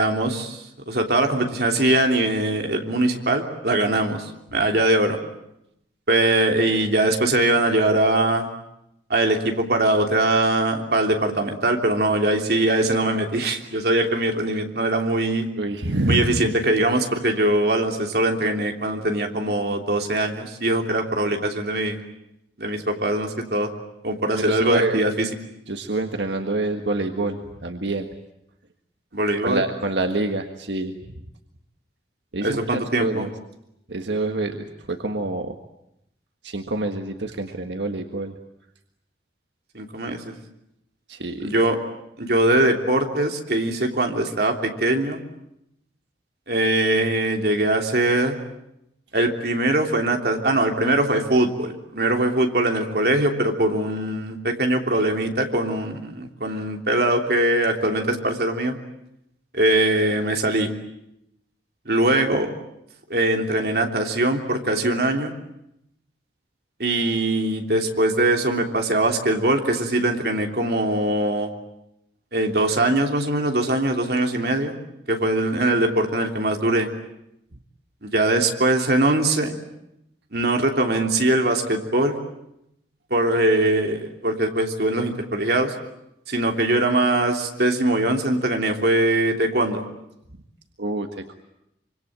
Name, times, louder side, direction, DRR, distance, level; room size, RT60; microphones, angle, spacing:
voice 1, 0.0-5.2 6.1-8.5 9.1-15.5 16.1-22.0 22.6-23.7 24.0-25.3 29.1-29.6 32.4-33.3 39.7-40.3 41.4-41.8 42.2-45.2 46.5-48.4 49.1-58.8 59.5-60.7 61.8-62.5 63.1-65.3 66.8-71.5 72.3-74.7 75.1-76.9 78.0-79.6 80.3-82.2 83.1-85.7 86.3-89.8, right 1 dB, 60° right, 3 dB, 3.2 m, -22 dB
voice 2, 15.6-16.4 24.3-25.0 25.7-28.1 29.4-30.9 32.3-33.3 33.9-35.6 36.4-38.3 41.1-41.5 90.8-91.3, right 2 dB, 85° right, 5 dB, 1.7 m, -26 dB
26.0 x 25.0 x 8.8 m, 0.82 s
head